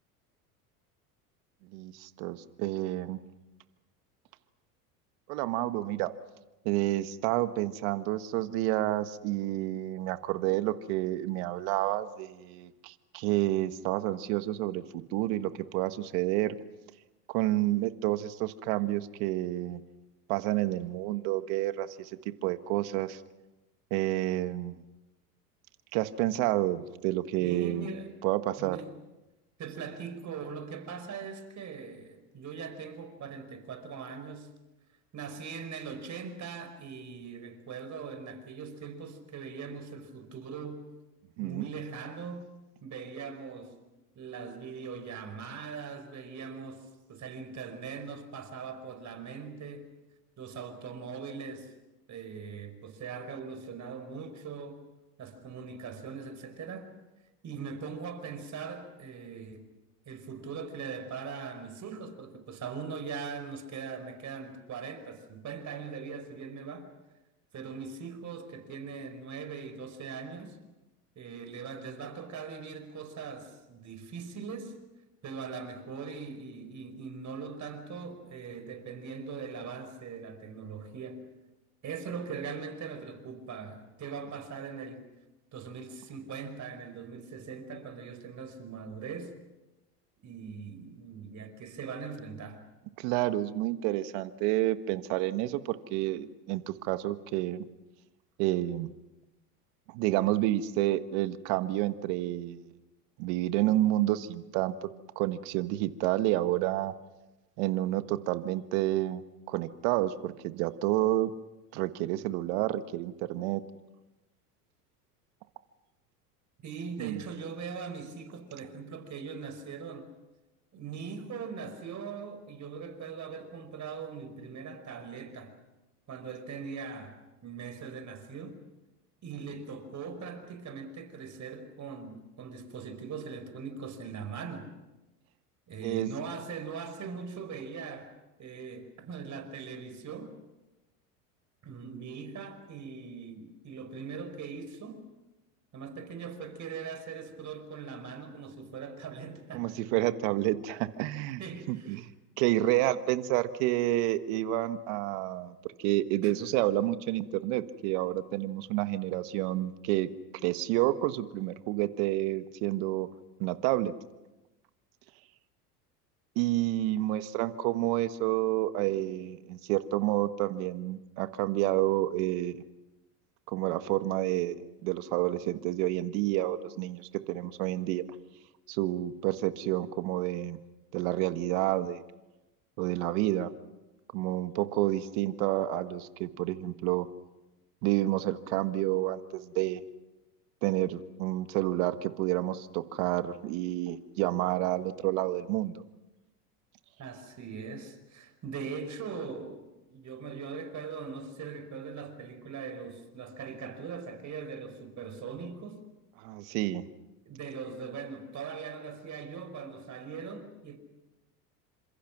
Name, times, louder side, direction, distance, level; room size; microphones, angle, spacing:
voice 1, 1.7-3.2 5.3-6.1 6.6-16.5 17.3-19.8 20.3-23.2 23.9-24.8 25.9-27.9 28.2-28.8 41.4-41.7 93.0-97.6 98.4-98.9 99.9-102.6 103.2-104.9 105.1-106.9 107.6-109.2 109.5-111.3 111.7-113.6 117.0-117.2 135.8-136.1 149.5-151.4 151.7-152.1 152.4-160.1 160.4-163.1 163.4-163.9 166.3-172.6 173.5-174.6 174.8-178.0 178.7-180.6 180.9-182.0 182.8-183.5 184.1-187.1 187.8-189.8 190.6-195.8 206.2-206.8, right 16 dB, 60° right, 1.6 m, -29 dB
voice 2, 27.4-28.1 28.6-28.9 29.6-34.5 35.1-40.9 41.4-42.5 42.8-43.8 44.1-49.9 50.4-51.7 52.1-54.8 55.2-56.9 57.4-59.6 60.0-66.9 67.5-70.6 71.1-74.8 75.2-81.2 81.8-85.1 85.5-89.4 90.2-92.6 116.6-120.1 120.7-125.6 126.1-127.2 127.4-128.6 129.2-134.7 135.7-138.1 138.4-140.3 141.6-145.0 145.7-149.7 151.4-152.0 156.2-156.3 197.0-205.8 207.2-210.8, right 5 dB, 35° right, 5.1 m, -41 dB
29.0 x 26.5 x 6.1 m
hypercardioid pair, 90°, 47 cm